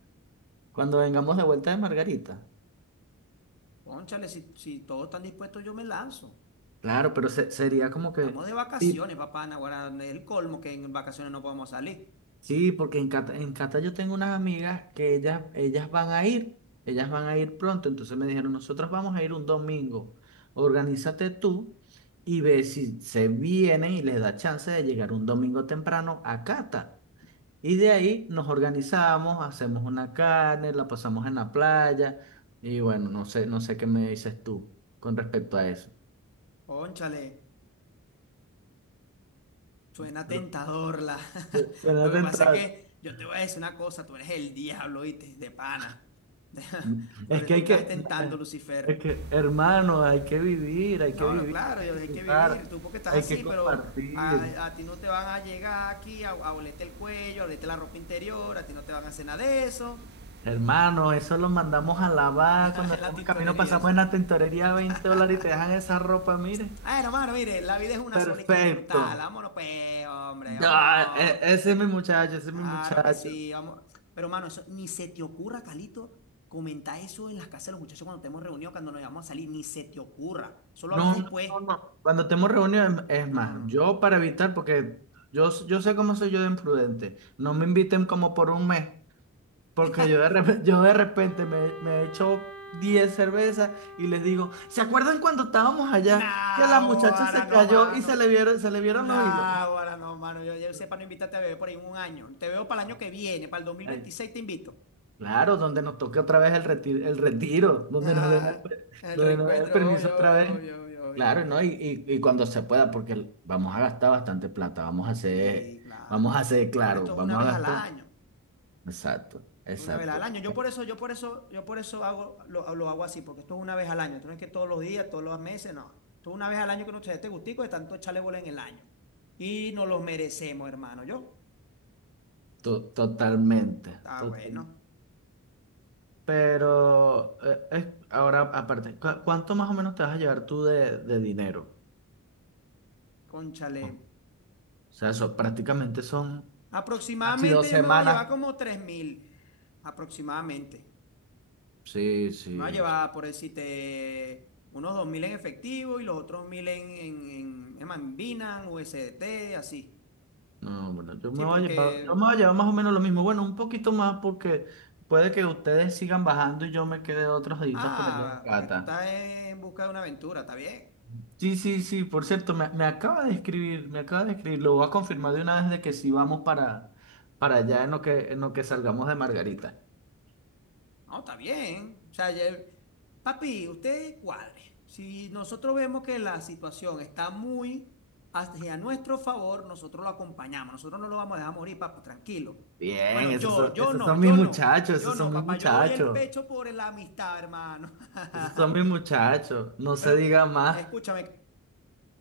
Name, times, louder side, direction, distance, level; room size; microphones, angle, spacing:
voice 1, 0.8-2.4 6.8-8.4 8.8-9.0 12.5-16.5 16.9-20.1 20.6-21.7 22.3-26.9 27.6-32.2 32.6-34.6 35.0-35.8 40.3-40.4 41.5-42.6 46.8-48.3 48.8-51.5 52.1-52.6 53.1-53.4 53.6-54.5 60.4-66.7 68.1-69.1 70.5-73.1 80.9-81.2 81.5-81.8 82.0-85.0 85.3-88.9 89.8-92.5 92.7-96.3 96.6-99.4 103.9-104.0 105.2-108.5 109.1-110.6 111.2-115.7 116.1-117.8 118.9-120.0 132.6-134.6 136.3-141.6 145.0-146.4 147.2-148.2 151.9-152.8 160.6-164.7 165.1-168.9 171.4-176.8 177.4-179.7 192.8-193.7 194.1-196.2 198.3-200.8, right 4 dB, 75° right, 1.0 m, -24 dB
voice 2, 3.9-6.3 8.2-12.0 36.7-37.3 39.9-42.7 43.0-46.0 46.5-46.9 47.3-48.9 51.1-53.8 54.1-60.0 62.6-63.8 64.9-65.4 66.8-71.4 72.5-73.8 74.2-76.1 76.5-80.5 80.8-81.5 83.3-83.7 90.0-90.1 96.1-98.1 98.9-104.7 108.0-108.6 109.0-111.6 115.3-116.3 116.9-118.0 119.8-125.9 126.2-128.8 129.4-131.2 134.0-134.7 143.3-144.0 146.7-149.3 149.8-150.8 152.5-154.4 154.7-159.8 161.3-162.2 167.7-170.8 181.1-182.6 183.2-187.8 188.3-192.6 193.1-194.6 195.0-198.7 200.0-200.2 200.7-201.3, left 4 dB, 75° left, 1.6 m, -32 dB
sound 1, 49.1-68.0, right 2 dB, 45° right, 1.1 m, -46 dB
Wind instrument woodwind instrument, 91.2-95.2, equal, 5° left, 2.1 m, -44 dB
17.5 x 14.0 x 5.1 m
head